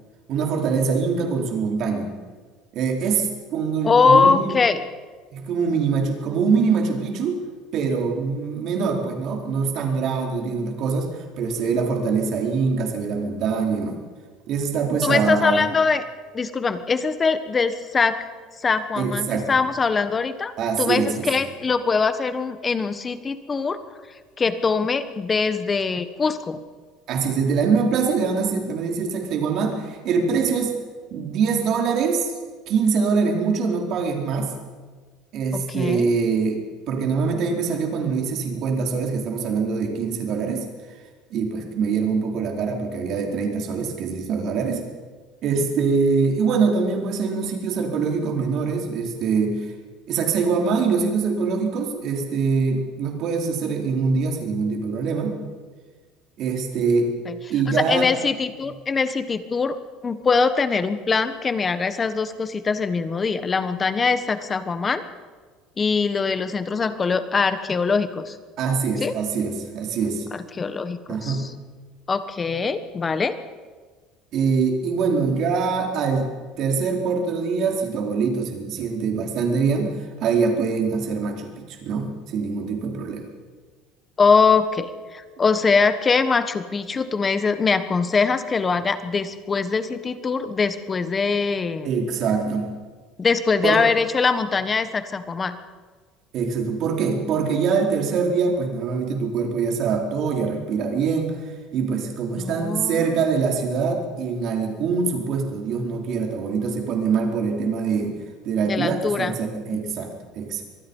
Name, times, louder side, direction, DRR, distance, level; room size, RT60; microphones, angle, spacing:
voice 1, 0.3-2.1 2.7-4.6 5.3-7.4 7.7-14.0 14.5-15.7 19.0-19.6 20.6-21.3 27.1-30.7 31.1-32.3 32.7-34.5 35.3-36.6 36.9-40.6 41.3-44.8 45.4-49.7 50.1-55.4 56.4-57.1 57.5-58.1 68.6-70.2 71.1-71.5 74.3-83.2 91.8-92.7 93.6-93.8 96.3-101.4 101.7-108.2 108.4-110.6, right 5 dB, 50° right, 1 dB, 4.3 m, -24 dB
voice 2, 3.8-4.8 15.0-16.0 16.3-18.2 18.6-23.8 24.4-26.6 35.5-36.1 57.2-57.4 57.9-59.8 60.0-65.0 65.8-68.4 69.0-69.1 70.3-71.5 72.1-73.4 84.2-91.9 93.2-95.5 102.4-103.2 108.7-109.3, left 4 dB, 20° left, 11 dB, 1.4 m, -22 dB
25.5 x 19.0 x 5.6 m, 1.5 s
cardioid pair, 150°, 0 cm